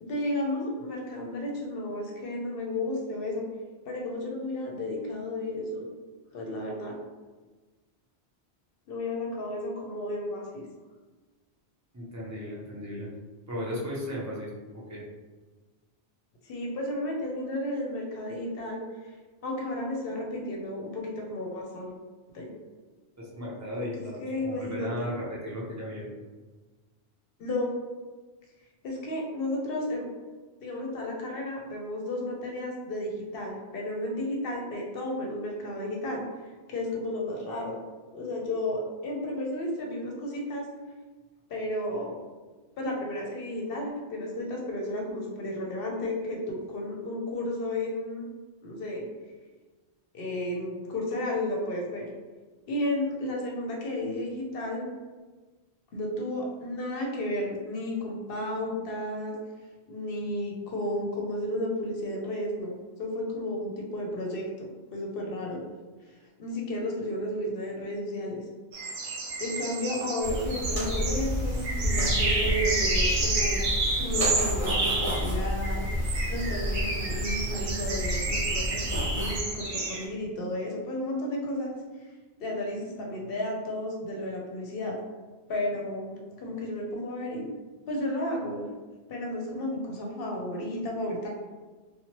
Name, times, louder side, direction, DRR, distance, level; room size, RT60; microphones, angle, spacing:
voice 1, 0.0-3.5 3.9-5.9 6.3-7.0 8.9-10.7 16.4-18.8 19.4-22.0 22.3-22.5 23.8-25.1 27.4-27.7 28.8-30.1 30.6-36.2 36.7-37.8 38.1-40.7 41.5-42.2 42.8-48.3 48.6-49.1 50.1-52.1 52.7-54.9 55.9-59.4 59.9-65.6 66.4-68.4 69.4-73.7 73.9-81.8 82.4-85.0 85.5-87.5 87.9-88.6 89.1-91.3, left 1 dB, 60° left, -1 dB, 0.8 m, -33 dB
voice 2, 11.9-13.1 13.5-15.0 23.2-26.2, equal, 20° right, -6 dB, 0.5 m, -36 dB
sound 1, 68.7-80.0, right 2 dB, 75° right, 0.9 m, -30 dB
sound 2, 70.2-79.4, equal, 50° right, 1.0 m, -30 dB
2.9 x 2.2 x 2.9 m, 1.3 s
omnidirectional pair, 1.1 m